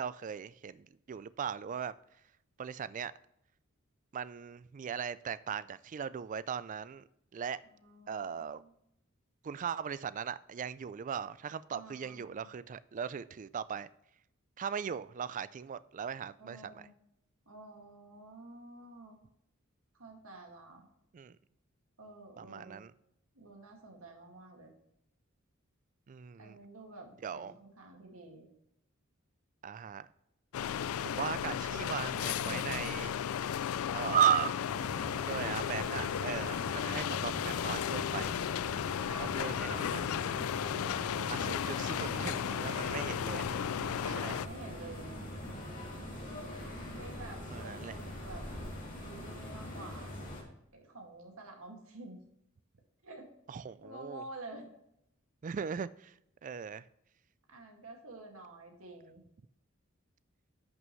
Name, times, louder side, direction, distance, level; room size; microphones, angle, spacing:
voice 1, 0.0-1.9 2.6-3.1 4.1-7.1 7.3-7.6 8.1-8.6 9.4-13.9 14.6-16.8 21.1-21.3 22.4-22.9 26.1-26.6 27.2-27.5 29.6-30.1 31.0-33.1 33.9-34.5 35.3-38.3 39.2-40.1 41.3-43.5 44.2-44.4 47.5-48.0 53.5-54.2 55.4-56.1 56.4-56.8, right 8 dB, 40° right, 0.3 m, -37 dB
voice 2, 7.7-8.7 11.7-12.5 16.4-16.9 17.5-19.2 19.9-20.9 22.0-22.8 23.3-24.7 26.4-28.5 31.1-31.4 36.7-37.0 39.1-39.3 39.6-39.9 40.6-41.4 42.8-42.9 44.0-45.3 46.9-48.5 49.0-50.1 50.7-52.2 53.0-53.2 53.8-54.7 57.5-59.2, right 2 dB, 90° right, 2.1 m, -50 dB
sound 1, 30.5-44.5, left 9 dB, 80° left, 0.3 m, -34 dB
sound 2, 34.7-50.4, left 1 dB, 40° left, 2.6 m, -43 dB
10.5 x 6.2 x 3.1 m
head